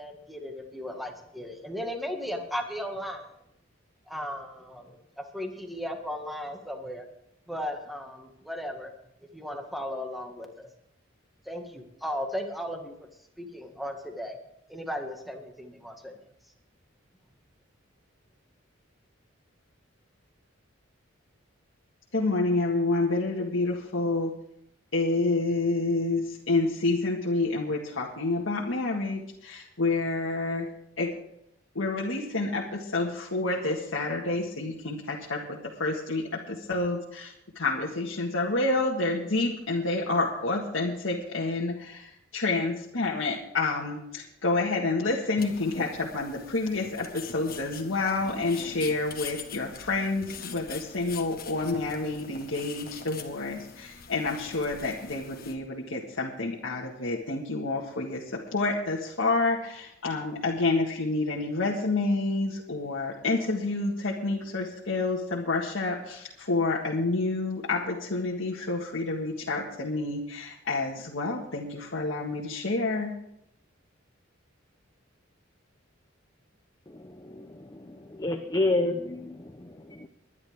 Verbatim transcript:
and get it if you would like to get it. And then it may be a copy online, um, a free P D F online somewhere, but um, whatever, if you want to follow along with us. Thank you all. Thank all of you for speaking on today. Anybody else have anything they want to announce? Good morning, everyone. Better to Beautiful is in season three, and we're talking about marriage. We're we're releasing episode four this Saturday, so you can catch up with the first three episodes. The conversations are real, they're deep, and they are authentic and transparent. Um, go ahead and listen. You can catch up on the previous episodes as well and share with your friends, whether single or married, engaged, divorced. And I'm sure that they would be able to get something out of it. Thank you all for your support thus far. Um, again, if you need any resumes or interview techniques or skills to brush up for a new opportunity, feel free to reach out to me as well. Thank you for allowing me to share. It is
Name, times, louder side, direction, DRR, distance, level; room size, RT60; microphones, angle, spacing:
voice 1, 0.0-3.3 4.1-7.0 7.5-8.9 9.3-10.7 11.4-13.1 13.4-14.4 14.7-16.1, equal, ahead, 3 dB, 1.9 m, -36 dB
voice 2, 22.1-24.3 24.9-30.7 31.0-31.1 31.8-73.1, left 3 dB, 75° left, -3 dB, 1.8 m, -29 dB
sound 1, 45.4-55.6, left 6 dB, 50° left, 1.5 m, -43 dB
voice 3, 76.9-79.7, left 2 dB, 20° left, 5 dB, 0.8 m, -30 dB
22.0 x 10.5 x 3.6 m, 0.79 s
head